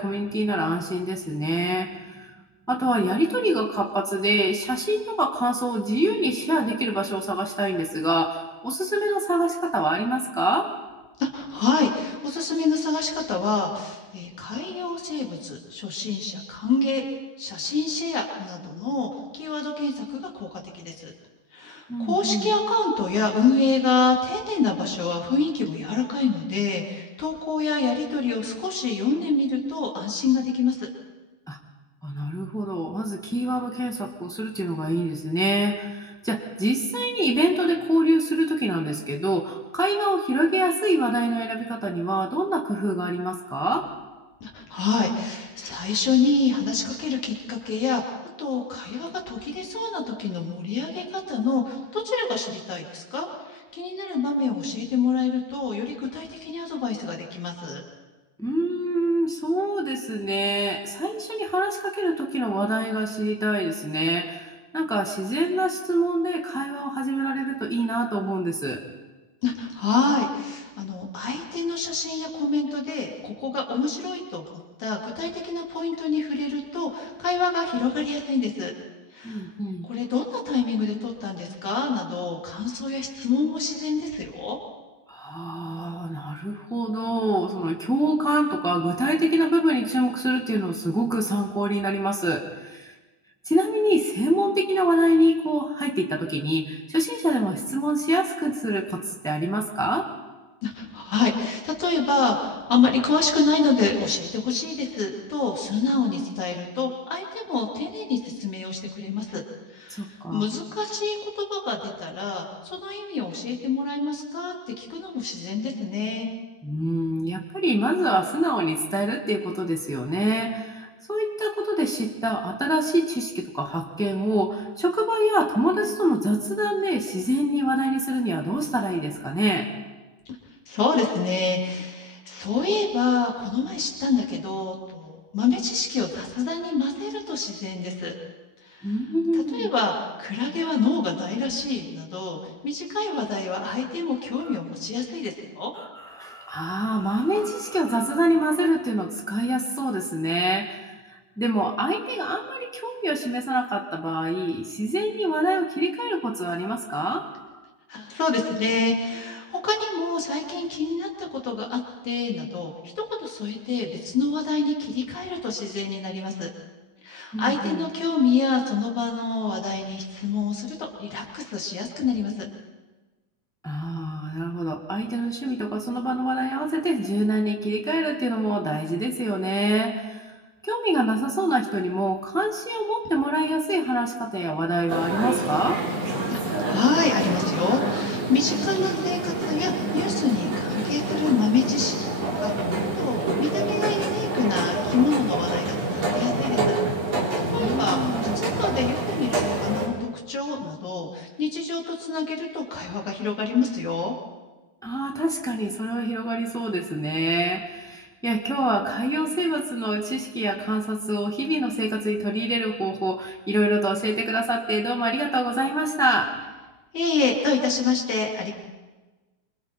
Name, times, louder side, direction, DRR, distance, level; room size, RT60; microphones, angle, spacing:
voice 1, 0.0-2.3 2.7-10.7 21.9-22.5 31.5-31.6 32.0-43.9 58.4-68.8 79.2-79.9 85.1-92.9 93.4-100.1 109.9-110.5 116.6-129.7 138.8-139.7 144.4-144.5 145.7-157.6 167.3-167.9 173.6-180.3 180.6-185.8 197.5-198.4 204.8-216.3, right 1 dB, ahead, 2 dB, 1.1 m, -25 dB
voice 2, 11.2-17.0 17.4-21.1 21.5-30.9 44.4-57.8 69.4-74.4 74.8-78.7 79.1-79.5 79.9-84.6 100.6-109.4 109.7-112.4 112.7-116.3 130.7-138.2 138.6-138.9 139.3-139.9 140.2-145.7 157.9-162.7 163.0-166.5 167.0-172.5 186.3-192.7 192.9-196.8 197.1-197.2 197.5-198.0 198.3-204.1 216.9-218.5, left 4 dB, 70° left, 1 dB, 4.3 m, -26 dB
sound 1, 184.9-199.9, right 2 dB, 55° right, 4.6 m, -26 dB
27.0 x 25.5 x 4.5 m, 1.2 s
omnidirectional pair, 3.5 m